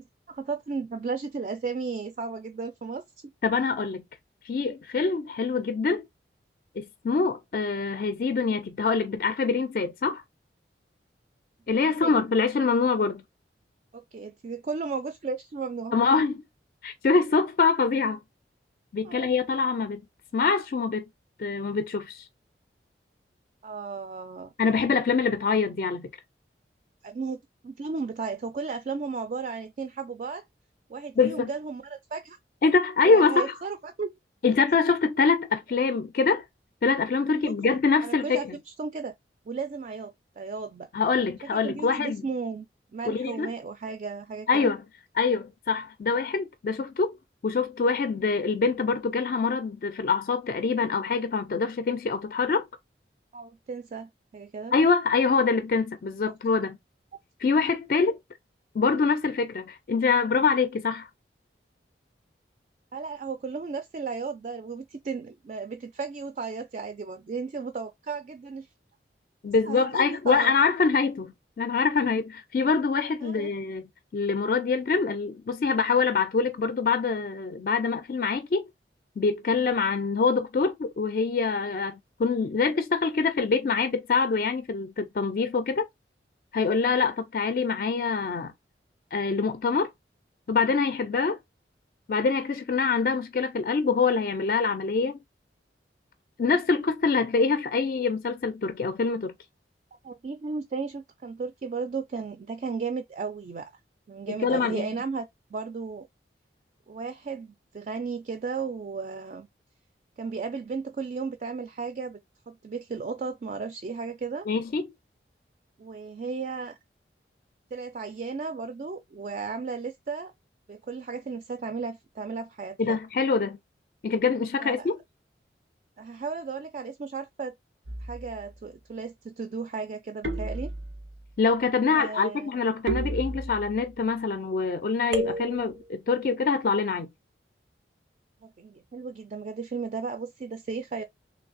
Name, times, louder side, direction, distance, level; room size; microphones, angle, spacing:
voice 1, 0.0-3.0 12.0-12.1 13.9-15.9 19.0-19.3 23.6-24.5 27.0-30.4 30.9-32.4 33.0-34.1 37.3-39.1 39.5-40.9 41.5-42.7 42.9-44.7 53.3-54.7 62.9-68.7 69.6-70.5 73.2-73.5 100.0-103.7 104.1-106.1 106.9-109.5 110.2-112.2 112.5-114.5 115.8-116.8 117.7-120.3 120.7-123.0 124.6-124.9 126.0-127.5 128.0-130.7 131.9-132.5 138.4-141.0, right 4 dB, 45° right, 0.3 m, -35 dB
voice 2, 3.4-4.0 4.4-6.1 6.8-10.2 11.7-13.2 15.9-16.4 16.8-18.2 18.9-20.0 20.3-21.0 21.4-22.2 24.6-26.1 31.2-31.5 32.6-33.5 34.4-36.4 36.8-38.4 40.9-42.2 43.1-43.5 44.5-44.8 45.2-47.2 47.4-52.7 54.7-56.8 57.4-58.2 58.7-61.1 69.4-73.8 74.1-78.7 79.2-85.8 86.5-88.5 89.1-89.9 90.5-91.4 92.1-95.2 96.4-99.3 104.4-104.9 114.5-114.8 122.8-123.6 124.0-125.0 131.4-137.1, left 4 dB, 50° left, 0.3 m, -25 dB
sound 1, 127.9-128.4 130.2-131.2 132.9-133.8 135.1-135.9, right 2 dB, 80° right, 0.7 m, -32 dB
3.2 x 3.0 x 2.5 m
head